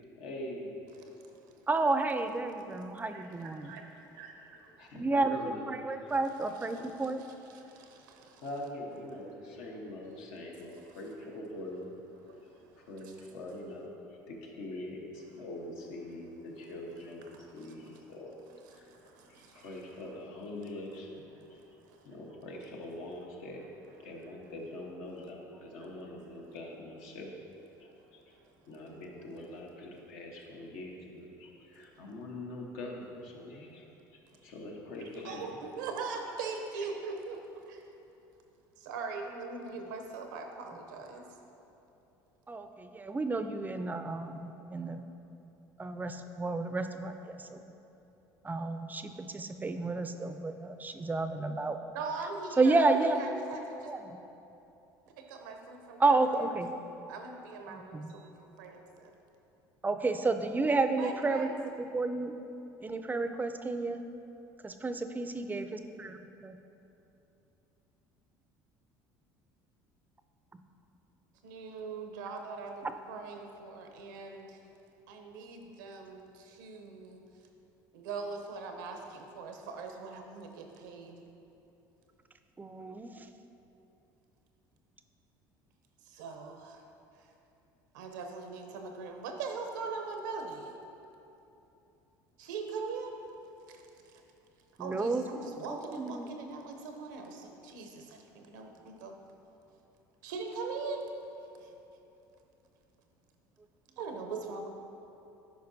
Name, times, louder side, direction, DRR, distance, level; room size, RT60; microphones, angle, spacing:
voice 1, 0.2-0.7 3.9-6.1 6.8-6.9 7.9-8.1 8.3-12.0 12.7-18.3 18.7-18.9 19.2-21.1 21.5-21.6 22.0-23.6 24.0-27.4 27.8-28.3 28.7-35.5 36.7-36.9, left 1 dB, 80° left, -1 dB, 1.1 m, -44 dB
voice 2, 1.1-1.5 3.1-4.9 6.7-8.4 12.3-12.9 17.3-17.4 18.8-19.7 21.5-22.1 31.7-31.8 35.2-37.8 38.8-41.2 51.9-53.9 55.2-56.2 57.1-59.1 61.0-61.5 71.4-74.6 75.1-77.2 77.9-81.2 86.1-86.8 87.9-90.7 92.4-93.2 93.7-93.8 94.8-99.2 100.2-101.1 101.6-101.7 104.0-104.7, right 4 dB, 90° right, 4 dB, 0.7 m, -41 dB
voice 3, 1.7-3.7 4.9-5.4 5.7-7.2 42.5-45.0 45.8-47.6 48.4-51.8 52.6-53.2 53.9-54.2 56.0-56.7 57.7-58.1 59.8-62.4 62.8-64.0 64.6-66.6 82.6-83.3 94.8-95.2 95.7-96.3, right 3 dB, 20° right, 8 dB, 0.4 m, -31 dB
10.5 x 5.1 x 2.7 m, 2.9 s
supercardioid pair, 80°, 10 cm